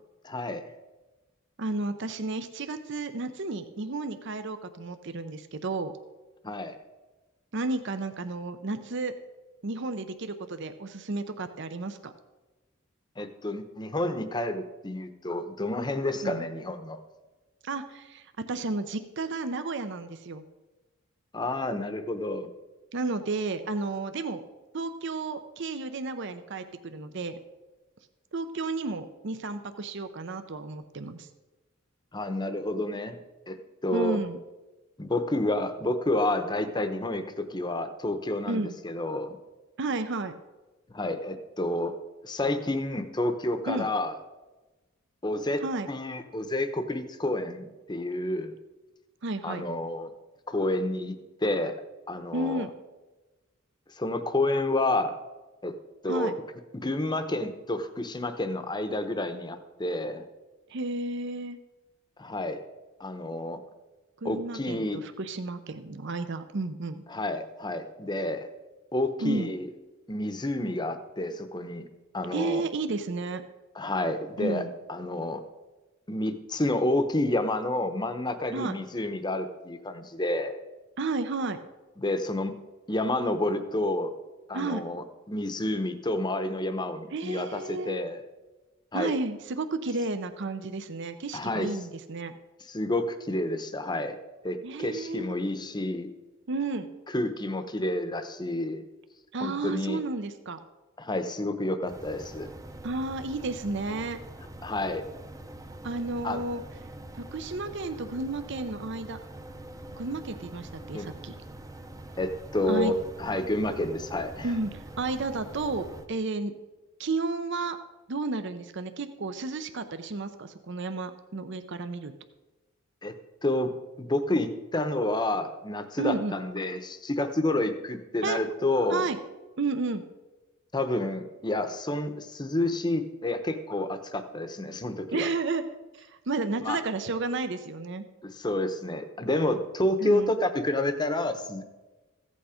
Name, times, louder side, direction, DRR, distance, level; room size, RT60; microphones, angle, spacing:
voice 1, 0.2-0.6 6.4-6.8 13.2-17.0 21.3-22.5 32.1-33.2 33.5-33.6 33.8-34.2 35.0-39.4 40.9-42.0 42.2-44.1 45.2-48.5 49.4-50.1 50.5-51.2 51.4-51.8 52.1-52.7 54.0-55.1 55.6-55.7 56.0-56.3 56.7-60.2 62.2-62.6 63.0-63.6 64.2-65.0 67.1-68.5 68.9-69.7 70.1-71.8 72.1-72.6 73.8-74.6 74.9-75.4 76.1-80.6 82.0-82.6 82.9-84.1 84.5-88.2 88.9-89.1 91.3-91.7 92.7-94.2 94.4-96.1 97.1-98.8 99.4-100.0 101.0-102.5 104.6-105.0 106.2-106.4 110.9-111.1 112.2-114.5 123.0-123.1 123.4-123.7 124.0-129.1 130.7-135.3 136.6-136.8 138.2-141.6, left 1 dB, 20° left, 10 dB, 0.8 m, -29 dB
voice 2, 1.6-5.9 7.5-9.1 9.6-12.1 16.2-16.4 17.6-20.4 22.9-24.4 24.7-27.4 28.3-31.3 33.9-34.4 38.4-38.7 39.8-40.3 43.6-43.9 45.6-45.9 49.2-49.7 52.3-52.7 56.1-56.3 60.7-61.6 64.2-67.0 69.2-69.5 72.3-73.4 74.4-74.7 78.5-78.7 81.0-81.6 84.5-84.8 87.1-88.0 88.9-92.3 94.6-95.4 96.5-96.9 99.3-100.6 102.8-104.2 105.8-106.6 107.3-109.2 110.0-111.3 112.7-112.9 114.4-116.5 117.0-117.8 118.1-122.1 126.0-126.4 128.2-128.4 128.9-129.2 129.6-130.0 135.1-135.6 136.0-138.0 140.0-140.4, right 3 dB, 60° right, 9 dB, 0.7 m, -32 dB
sound 1, 101.8-116.1, right 1 dB, 15° right, 0.7 m, -44 dB
15.0 x 8.6 x 5.0 m, 1.2 s
head